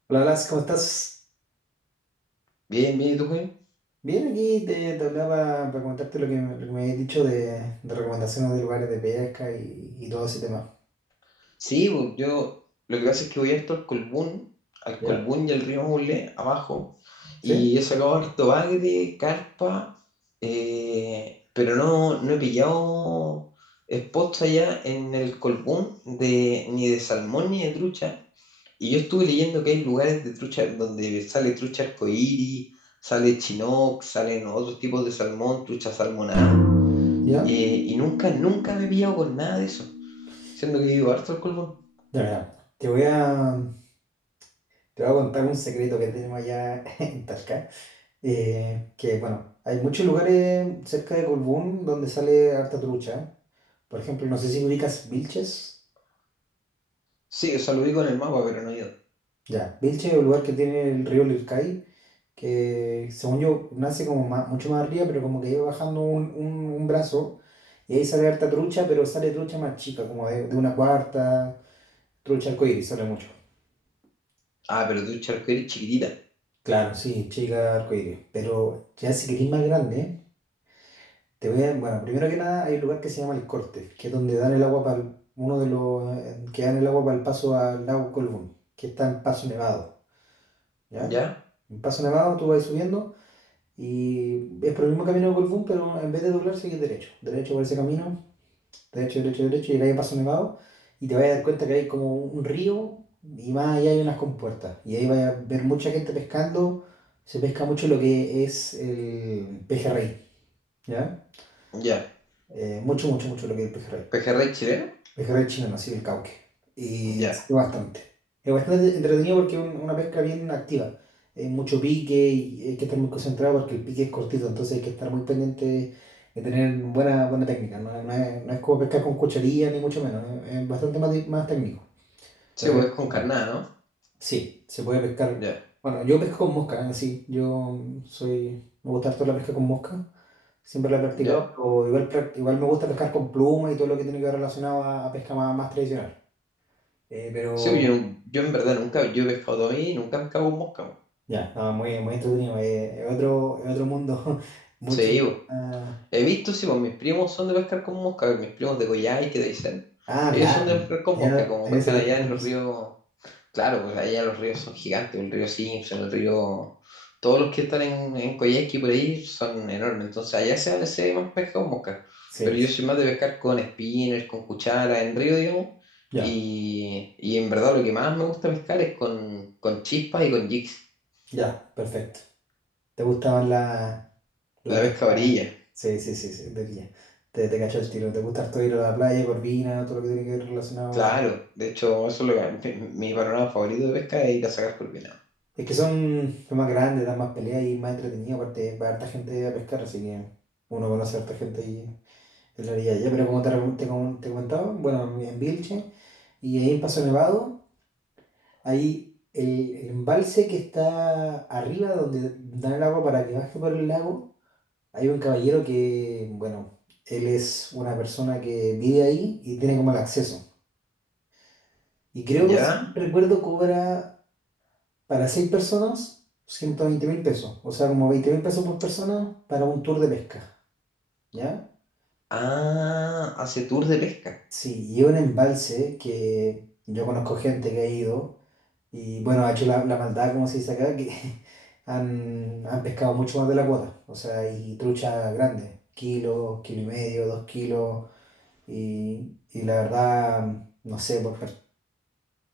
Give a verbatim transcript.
Hola, Blas, ¿cómo estás? Bien, bien, ¿y tú, Juan? Bien, aquí te, te hablaba para comentarte lo que, me- lo que me habías dicho de, de recomendaciones de lugares de pesca y, y todo ese tema. Sí, pues, yo lo que pasa es que voy harto al Colbún, al ¿Ya? Colbún y al río Maule, abajo, ¿Sí? y he sacado harto bagre, carpa, eh, pero no, no he pillado spots allá en el Colbún de, ni de salmón ni de trucha. Y yo estuve leyendo que hay lugares de trucha donde sale trucha arcoíris, sale chinook, salen otros tipos de salmón, trucha salmonada, ¿Ya? eh, y nunca, nunca me he pillado con nada de eso, siendo que he ido harto al Colbún. Ya, mira, te voy a, te voy a contar un secreto que tenemos allá en Talca. Eh, que bueno, hay muchos lugares cerca de Colbún donde sale harta trucha. Por ejemplo, no sé si ubicas Vilches. Sí, o sea, lo digo en el mapa, pero no he ido. Ya, Vilches es un lugar que tiene el río Lircay, que según yo nace como más- mucho más arriba, pero como que iba bajando un, un, un brazo, y ahí sale harta trucha, pero sale trucha más chica, como de, de una cuarta, trucha arcoíris, sale mucho. Ah, pero tú charcuería chiquitita. Claro, sí, chica arcoíris, pero ya si querés más grande, te voy a, bueno, primero que nada hay un lugar que se llama El Corte, que es donde dan el agua para uno de los, eh, que dan el agua para el paso al lago Colbún, que está en Paso Nevado, ¿ya? ¿Ya? En Paso Nevado tú vas subiendo. Y es por el mismo camino de Colbún, pero en vez de doblar, sigues derecho. Derecho por ese camino, derecho, derecho, derecho, y llegáis a Paso Nevado y te vas a dar cuenta que hay como un río y más allá hay unas compuertas. Y ahí vas a ver mucha gente pescando. Se pesca mucho lo que es el pejerrey, ¿ya? Ya. Eh, mucho, mucho, mucho lo que es el pejerrey. ¿Pejerrey chileno? Pejerrey chileno, así el cauque. Y Ya. sirve bastante. Es bastante entretenido porque es un- una pesca bien activa. Hay mucho pique y hay que estar muy concentrado porque el pique es cortito, entonces hay que estar muy pendiente de tener buena, buena técnica. No, no es, no es como pescar con cucharilla ni mucho menos, es, es bastante más, di- más técnico. Se Pero puede con carnada, ¿no? sí, se puede pescar. Ya. Bueno, yo pesco con mosca, en sí. Yo soy, me gusta harto la pesca con mosca. Siempre la he practicado, Ya. pero igual, prac- igual me gusta pescar con pluma y todo lo que tiene que ver relacionado a, a pesca más, más tradicional. Eh, Sí, pues, pero yo, yo en verdad nunca, yo he pescado todavía y nunca me cago en mosca, po. ya, no, muy, muy entretenido. eh, Es otro, es otro mundo mucho Sí, po. más. He visto, sí, pues mis primos son de pescar con mosca, mis primos de Coyhai, que dicen. Ah, Ellos son de claro. pescar con mosca, Allá, como allá se pescan pesca allá en con los eso. ríos. Claro, pues allá los ríos son gigantes, el río Simpson, el río. Todos los que están en, en Coyhaique y por ahí son enormes. Entonces allá se, se más pesca con mosca. Pero Sí, yo soy más de pescar con spinners, con cuchara, en río, digamos. ya, Y, y en verdad lo que más me gusta pescar es con, con chispas y con jigs. ya, perfecto. ¿Te gusta más la, la La pesca pesca? varilla. Sí, sí, sí, sí, te pilla. Te, te cacho el tiro. ¿Te gusta harto ir a la playa, corvina, todo lo que tiene que ver relacionado a... Claro, de hecho, eso es lo que, mi, mi panorama favorito de pesca es ir a sacar corvina. Es que son, son más grandes, dan más pelea y más entretenido. Aparte, va harta gente a pescar, así que uno conoce a harta gente ahí en la orilla. Ya, pero como te, te, com- te comentaba, bueno, en Vilche y ahí en Paso Nevado, ahí el, el embalse que está arriba, donde dan el agua para que baje por el lago, hay un caballero que, bueno, él es una persona que vive ahí y tiene como el acceso. Y creo que si ¿Ya? recuerdo cobra para seis personas ciento veinte mil pesos. O sea, como veinte mil pesos por persona para un tour de pesca. ¿Ya? Ah, hace tour de pesca. Sí, y es un embalse que yo conozco gente que ha ido y bueno, ha hecho la, la maldad, como se dice acá, que han, han pescado mucho más de la cuota. O sea, y trucha grande, kilo, kilo y medio, dos kilos. Y, y la verdad, no sé, por,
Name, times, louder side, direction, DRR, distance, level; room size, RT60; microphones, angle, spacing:
voice 1, 0.1-1.0 4.0-10.6 15.0-15.2 17.2-17.7 37.2-37.6 40.3-40.5 42.1-42.5 42.8-43.7 45.0-47.9 48.2-53.3 53.9-55.7 59.5-61.8 62.4-67.3 67.9-71.5 72.3-73.3 76.6-80.1 80.9-81.1 81.4-85.1 85.4-88.5 88.8-89.8 90.9-91.1 91.7-93.1 93.8-98.2 98.9-100.5 101.0-103.0 103.2-106.8 107.3-110.1 110.9-111.2 112.5-114.0 115.2-116.4 116.8-118.0 118.4-120.9 121.4-131.7 132.6-132.8 133.1-133.2 134.2-135.4 135.8-138.6 138.8-140.0 140.7-146.1 147.1-147.8 151.3-155.2 155.5-156.0 160.1-160.8 161.2-162.4 172.3-172.5 176.1-176.3 181.3-182.1 183.0-184.0 184.6-185.3 185.8-187.1 187.3-191.1 195.6-200.3 200.7-201.9 202.6-206.2 206.4-207.5 208.6-209.0 209.3-214.2 214.9-216.7 217.1-220.4 222.1-222.6 223.0-224.1 225.1-226.1 226.5-230.4 231.3-231.6 234.5-238.3 238.9-245.7 246.0-248.0 248.7-250.6 250.8-251.5, right 2 dB, 15° right, -5 dB, 0.6 m, -25 dB
voice 2, 2.7-3.5 11.6-12.5 12.9-14.4 14.9-19.9 20.4-21.3 21.6-23.4 23.9-28.1 28.8-32.6 33.0-36.6 37.4-39.8 40.6-41.7 57.3-58.9 74.7-76.1 91.0-91.3 111.7-112.0 114.1-114.9 117.1-117.3 132.6-133.6 135.4-135.5 141.2-141.4 147.6-150.9 154.9-155.3 156.1-159.8 160.3-162.9 163.2-175.7 176.2-180.8 184.7-185.5 190.9-195.1 222.4-222.8 232.3-234.1, left 1 dB, 20° left, 2 dB, 0.3 m, -24 dB
sound 1, 36.3-40.5, left 1 dB, 80° right, 0.5 m, -23 dB
2.3 x 2.1 x 2.7 m, 0.41 s
head